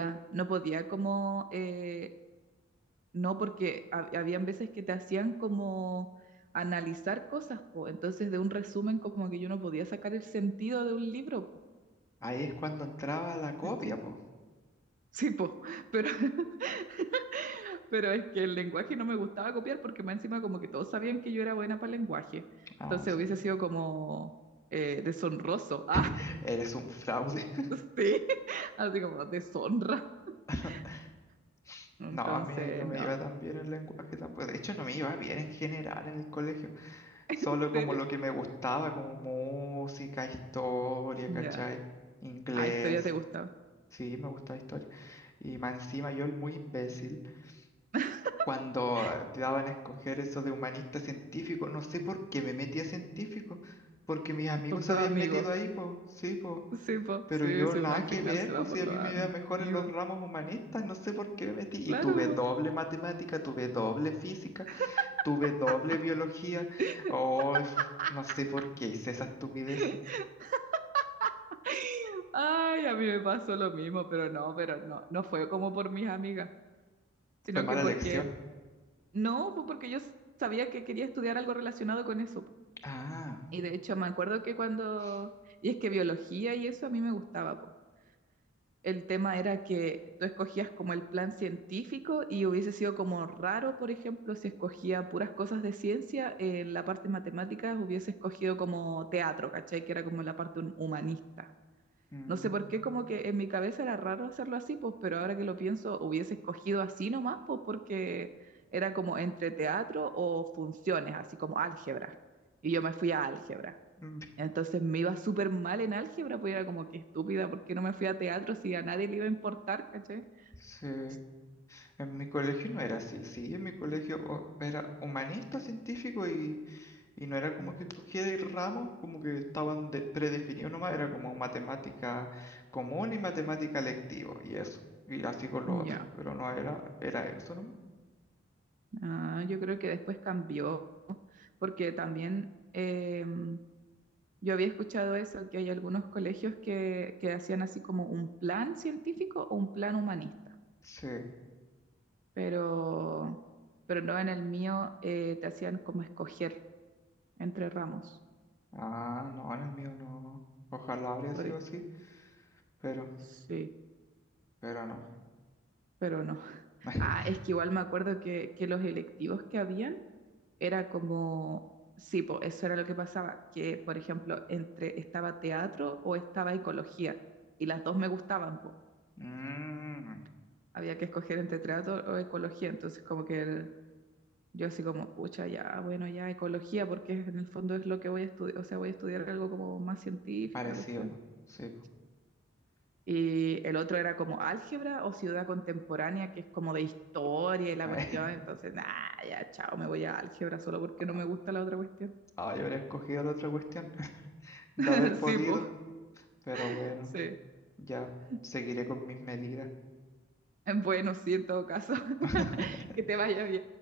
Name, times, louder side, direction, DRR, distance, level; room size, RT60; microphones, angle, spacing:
voice 1, 0.0-2.1 3.1-6.1 6.5-11.4 13.8-14.0 15.1-22.4 22.9-24.3 24.7-26.1 27.7-30.0 30.6-30.8 32.0-33.1 37.3-38.0 41.3-41.6 42.5-43.5 47.9-48.5 49.0-49.1 54.7-55.4 56.8-59.3 59.6-59.9 61.9-62.4 64.7-65.1 65.7-65.8 66.8-67.1 67.8-68.4 69.7-71.4 71.6-76.5 77.5-78.3 79.1-80.1 80.4-82.4 83.5-85.3 85.6-87.6 88.8-101.5 102.3-108.3 108.7-112.1 112.6-113.8 114.4-120.3 135.6-136.1 138.9-140.8 141.4-142.5 142.7-143.6 144.4-150.3 152.4-153.4 153.9-156.6 157.4-158.2 161.3-161.6 163.5-163.7 166.0-170.0 170.6-171.6 172.0-177.2 177.6-178.6 180.7-183.7 184.5-191.1 193.1-202.1 204.8-205.7 206.5-207.4 208.3-208.4 210.7-213.6, right 4 dB, 45° right, 12 dB, 0.4 m, -34 dB
voice 2, 12.2-14.2 22.8-23.1 25.9-27.7 30.5-31.1 31.7-41.8 42.2-43.0 43.9-47.6 48.5-53.8 54.1-56.6 57.3-65.0 65.2-67.6 68.1-69.8 77.5-78.3 82.8-83.4 102.1-102.8 114.0-114.3 120.6-121.2 121.7-127.7 128.1-134.8 135.1-137.7 150.8-151.2 158.7-160.4 160.7-161.8 162.1-162.3 162.8-163.1 164.6-165.0 166.8-167.3 179.2-180.2 190.5-191.0 191.5-191.7 197.8-198.2 202.4-204.1 204.4-205.6 206.5-207.1 207.8-208.1 208.4-209.7 212.2-212.7, left 1 dB, 15° left, 5 dB, 1.1 m, -36 dB
13.0 x 7.8 x 8.4 m, 1.3 s
head